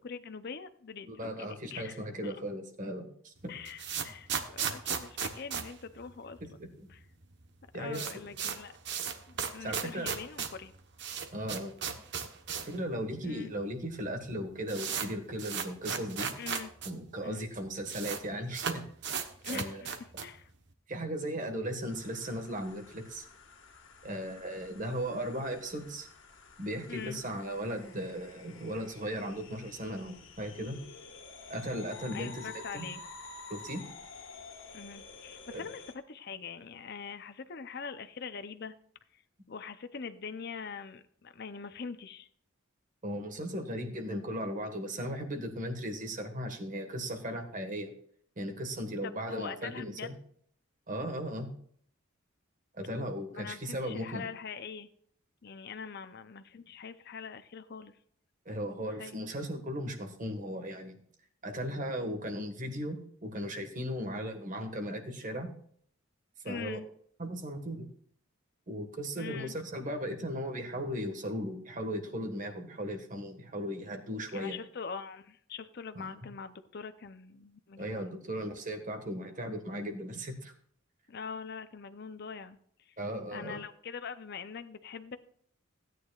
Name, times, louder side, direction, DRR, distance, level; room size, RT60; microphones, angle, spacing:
voice 1, 0.0-2.3 3.5-6.6 6.9-7.0 7.7-8.7 9.3-10.7 13.2-13.5 16.4-16.7 17.2-17.5 19.4-20.5 26.9-27.2 32.1-33.0 34.7-38.7 39.1-39.2 39.5-42.3 49.0-50.1 53.3-54.9 55.4-57.9 58.5-59.2 66.4-66.9 69.2-69.5 74.3-78.2 81.1-82.6 82.9-83.0 83.3-85.2, left 5 dB, 50° left, 11 dB, 0.6 m, -43 dB
voice 2, 1.1-3.5 6.4-6.9 7.7-8.0 9.6-10.1 11.3-11.7 12.6-16.3 16.8-18.8 19.5-19.8 20.9-23.2 24.0-26.1 26.6-30.8 31.5-32.9 33.5-33.8 35.5-35.6 43.0-47.9 48.4-50.1 50.9-51.5 52.7-54.3 58.4-61.0 61.4-65.5 66.4-66.8 67.2-67.9 68.7-74.6 75.9-76.2 77.8-80.5 83.0-83.6, equal, 40° right, 5 dB, 1.5 m, -37 dB
sound 1, 3.4-6.6 6.9-7.0 7.2-7.3 7.6-12.8 13.1-13.2 13.9-14.0 14.2-16.9 17.2-17.3 17.5-18.2 18.5-20.4, right 7 dB, 60° right, 1.1 m, -36 dB
sound 2, 21.9-35.9, left 4 dB, 70° left, 1.7 m, -50 dB
16.0 x 9.4 x 2.4 m, 0.62 s
head